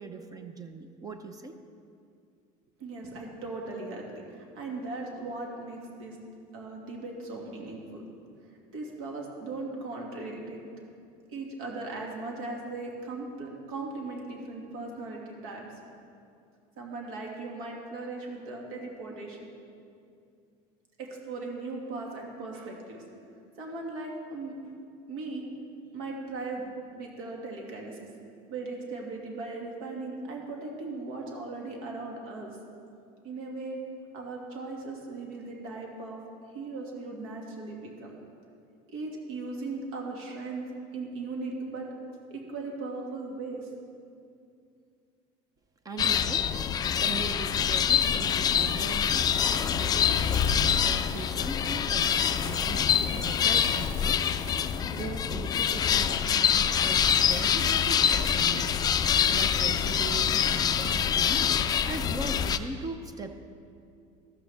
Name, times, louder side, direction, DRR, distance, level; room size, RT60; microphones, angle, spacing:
voice 1, 0.0-1.6 45.8-49.3 49.7-54.6 54.9-58.8 59.3-61.5 61.8-63.3, right 4 dB, 20° right, 8 dB, 0.6 m, -40 dB
voice 2, 2.8-6.2 6.5-8.0 8.7-10.6 11.3-15.6 16.8-19.4 21.0-23.0 23.6-24.5 25.1-25.5 25.9-26.6 26.9-28.1 28.5-32.5 33.2-33.8 34.1-36.2 36.5-38.1 38.9-40.6 40.9-41.9 42.3-43.7, right 3 dB, 75° right, -1 dB, 2.2 m, -38 dB
sound 1, 46.0-62.6, left 8 dB, 25° left, 0.4 m, -25 dB
13.5 x 13.0 x 3.4 m, 2.4 s
cardioid pair, 145°, 16 cm